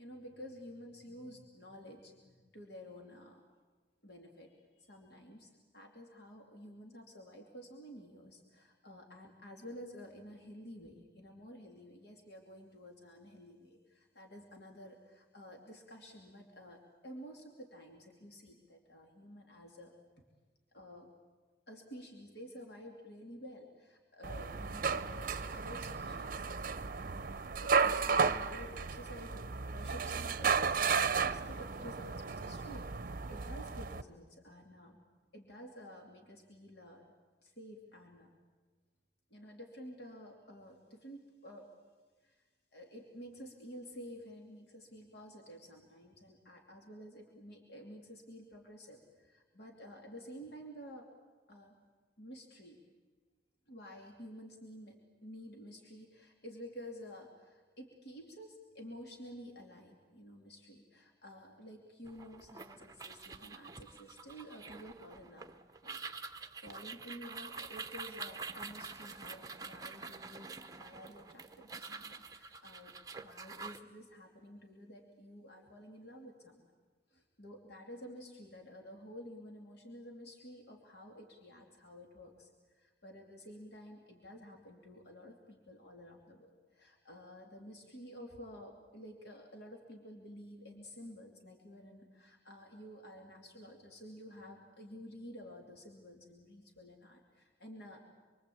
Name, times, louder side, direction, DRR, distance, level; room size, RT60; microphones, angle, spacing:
voice 1, 0.0-3.4 4.0-20.2 20.7-21.1 21.7-26.4 26.7-35.0 35.3-37.0 37.4-38.3 39.3-41.7 42.2-42.5 42.7-51.1 51.5-51.7 52.2-52.8 53.7-65.5 65.8-66.0 66.3-76.6 77.1-98.0, equal, 65° left, 1 dB, 2.7 m, -51 dB
sound 1, 24.2-34.0, right 5 dB, 55° right, 0.8 m, -34 dB
sound 2, 62.0-73.8, right 4 dB, 20° right, 0.9 m, -47 dB
26.0 x 24.0 x 8.5 m, 1.4 s
head